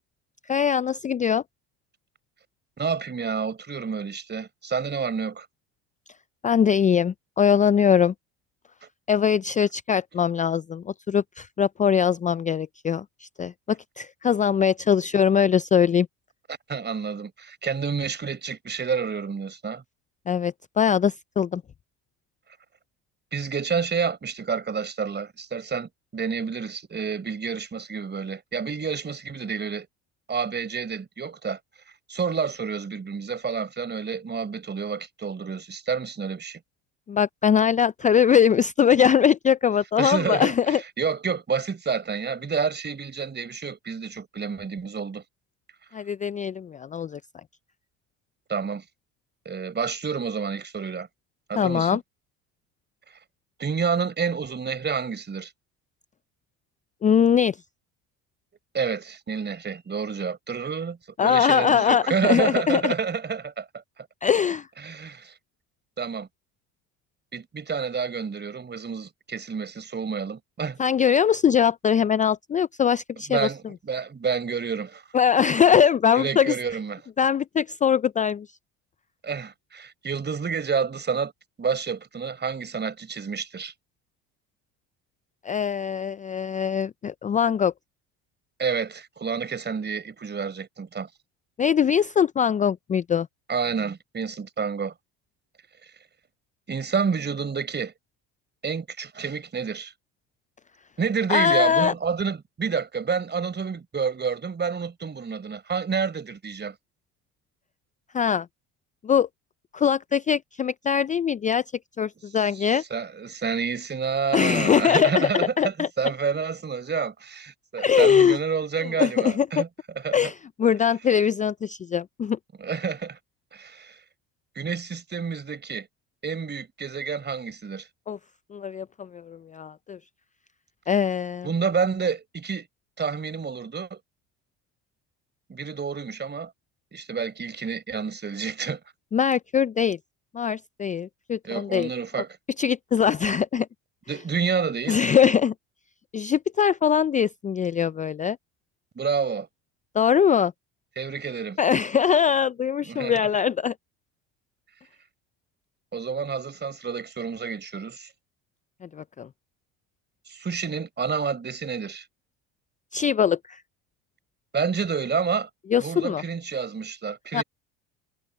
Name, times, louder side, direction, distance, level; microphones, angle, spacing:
voice 1, 0.5-1.4 6.4-8.1 9.1-16.1 20.3-21.6 37.1-40.8 45.9-47.2 51.6-52.0 57.0-57.6 61.2-62.9 64.2-64.7 70.8-73.5 75.1-76.6 77.2-78.5 85.4-87.7 91.6-93.3 101.3-101.9 108.1-108.5 109.0-109.3 109.7-111.6 112.0-112.8 114.3-115.9 117.8-118.4 119.0-119.6 120.1-122.4 128.1-128.2 128.5-130.0 130.9-131.5 139.1-140.0 140.3-141.9 142.6-143.7 144.9-145.5 146.1-148.4 149.9-150.5 151.6-153.7 158.9-159.3 162.9-163.6 165.7-166.2 167.3-167.4, left 8 dB, 20° left, 0.4 m, -22 dB
voice 2, 2.8-5.5 16.7-19.8 23.3-29.9 30.3-31.6 32.1-36.6 40.0-45.2 48.5-48.8 49.5-51.1 51.5-52.0 53.6-55.5 58.7-63.7 64.8-65.3 66.0-66.3 67.3-70.8 73.3-75.0 76.1-77.0 79.2-81.3 81.6-83.7 88.6-91.1 93.5-94.9 96.7-97.9 98.6-99.9 101.0-106.8 112.6-112.7 112.9-119.7 120.0-120.3 122.6-123.2 123.5-124.0 124.6-125.9 126.2-127.9 131.4-132.7 133.0-134.0 135.5-136.5 136.9-138.8 141.4-142.3 144.1-145.0 149.0-149.5 151.0-151.6 152.8-153.2 155.9-158.1 160.3-162.1 164.5-165.5 165.8-167.4, right 6 dB, 30° right, 5.3 m, -29 dB
supercardioid pair, 80°, 36 cm